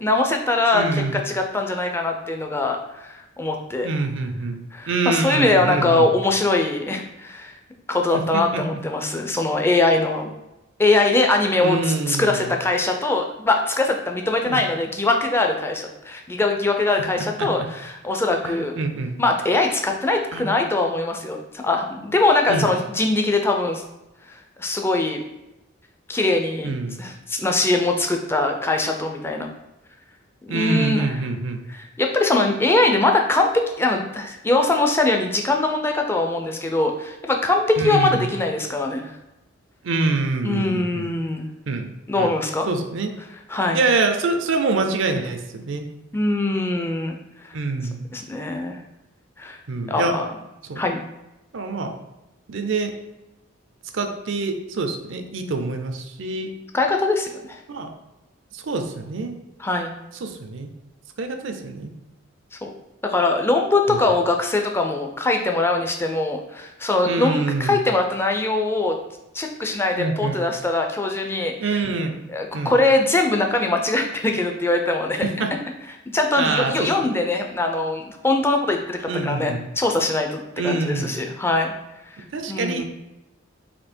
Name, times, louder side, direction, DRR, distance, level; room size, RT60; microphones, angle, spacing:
voice 1, 0.0-3.9 4.7-7.5 7.9-10.3 10.8-18.8 19.2-23.8 24.3-25.2 26.1-29.5 30.5-31.2 31.7-39.1 40.4-41.5 42.1-42.7 43.5-43.8 46.1-47.2 47.4-47.5 48.1-48.8 49.4-49.6 49.9-50.3 50.8-51.1 56.7-57.6 59.6-59.9 62.5-62.7 63.1-69.0 69.3-71.8 72.3-75.3 76.1-81.7 82.5-82.9, left 2 dB, 10° left, 3 dB, 0.4 m, -22 dB
voice 2, 0.7-1.2 3.8-4.6 4.9-6.1 8.1-8.7 11.6-12.5 14.4-14.6 17.2-17.5 18.4-19.1 20.3-20.5 22.5-22.7 26.6-27.0 30.5-31.6 37.8-38.2 39.8-41.1 41.7-41.9 42.2-42.3 42.7-43.1 43.7-45.8 47.5-48.0 49.7-50.2 50.7-50.8 51.5-51.9 52.5-52.9 53.9-56.5 57.7-57.9 58.5-59.3 60.2-60.7 61.2-61.9 63.9-64.0 67.0-67.8 70.0-70.4 71.6-72.1 72.5-72.7 75.2-75.5 76.4-77.1 79.1-79.6 80.6-81.2 82.3-82.9, right 3 dB, 65° right, 6 dB, 0.5 m, -25 dB
4.3 x 2.8 x 4.3 m, 0.95 s
head